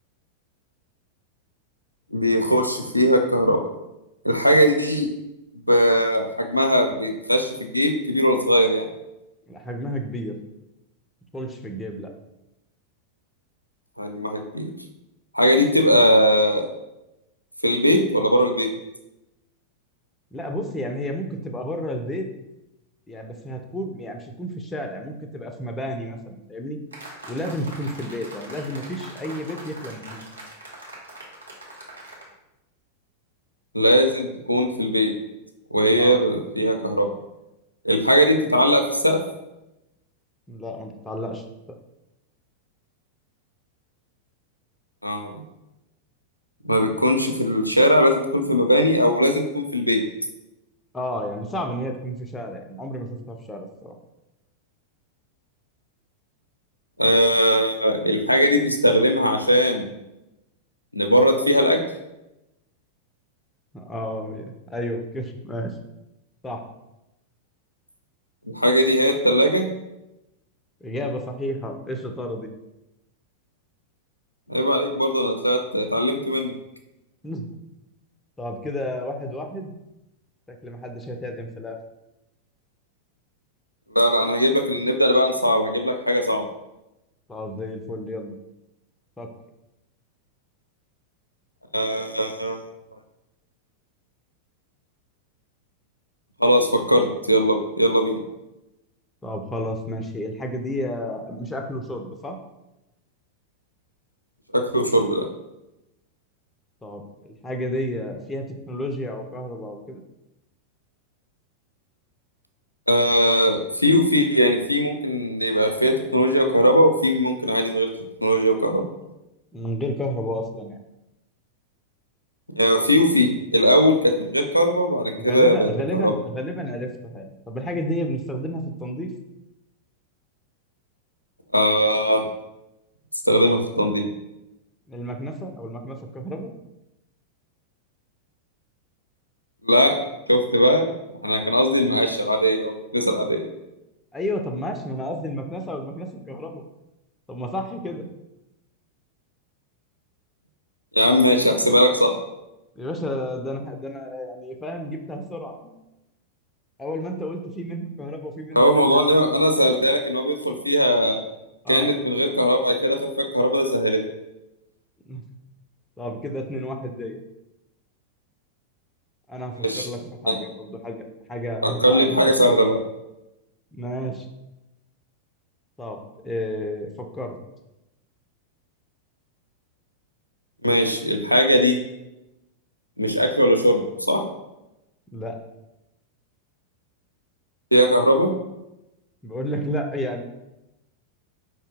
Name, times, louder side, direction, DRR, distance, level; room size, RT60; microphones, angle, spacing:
voice 1, 2.1-3.6 4.2-5.1 5.7-8.9 14.0-14.7 15.3-16.7 17.6-18.7 33.7-35.1 35.7-37.1 37.8-39.2 45.0-45.4 46.6-50.0 57.0-59.9 60.9-61.8 68.6-69.7 74.5-76.6 83.9-86.4 91.7-92.6 96.4-98.2 104.5-105.3 112.9-117.9 118.2-118.8 122.6-126.1 131.5-132.2 133.3-134.1 139.6-139.9 140.3-140.9 141.2-143.4 150.9-152.1 158.5-161.2 161.7-164.0 169.6-169.9 170.3-170.4 171.6-172.8 180.6-181.8 183.0-184.2 187.7-188.3, equal, 90° left, 5 dB, 0.4 m, -19 dB
voice 2, 9.5-10.4 11.3-12.1 20.3-22.3 23.1-26.8 27.2-30.2 35.9-36.2 40.5-41.8 50.9-54.0 63.7-65.8 66.4-66.6 70.8-72.5 77.2-77.5 78.4-79.7 80.5-81.8 87.3-88.3 89.2-89.3 99.2-102.4 106.8-110.0 119.5-120.8 125.2-129.2 134.9-136.5 141.9-142.0 144.1-146.6 147.3-148.1 152.7-155.8 156.8-159.0 161.6-161.9 165.1-165.2 166.0-167.2 169.3-172.7 173.7-174.3 175.8-177.4 185.1-185.4 189.2-190.2, equal, 15° left, 4 dB, 0.6 m, -31 dB
sound 1, 26.9-32.3, right 1 dB, 80° right, 0.9 m, -42 dB
4.9 x 2.8 x 3.6 m, 0.93 s
figure-of-eight pair, 90°, 0 cm